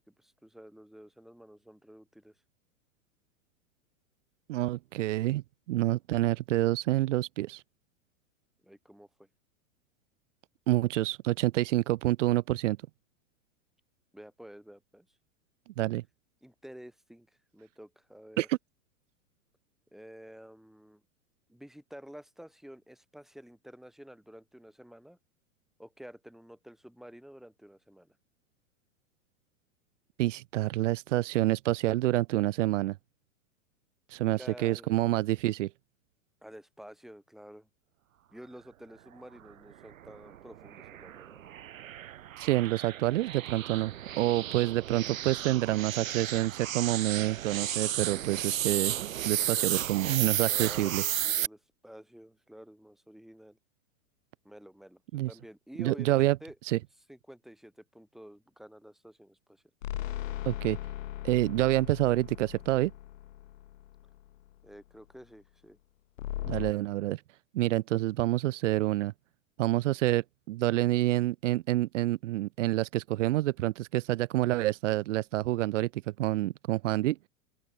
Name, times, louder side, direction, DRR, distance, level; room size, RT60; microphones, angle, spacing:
voice 1, 0.1-2.4 8.6-9.3 14.1-15.1 16.4-17.3 17.5-18.5 19.9-21.0 21.5-25.2 25.8-28.2 34.3-35.0 36.4-37.7 38.3-41.4 49.3-50.0 50.5-53.6 54.4-56.6 57.1-59.6 64.6-65.8, equal, ahead, 3.8 m, -50 dB
voice 2, 4.5-7.6 10.7-12.8 15.8-16.0 18.4-18.6 30.2-33.0 34.1-35.7 42.4-49.0 49.2-51.0 55.1-55.3 55.8-56.4 56.7-56.8 60.4-60.8 61.2-62.9 66.4-67.2 67.5-69.1 69.6-77.2, right 16 dB, 60° right, 1.3 m, -28 dB
sound 1, 39.9-51.5, right 11 dB, 80° right, 1.7 m, -33 dB
sound 2, 59.8-64.3 66.2-66.7, left 13 dB, 70° left, 1.8 m, -38 dB
open air
hypercardioid pair, 115°, 40 cm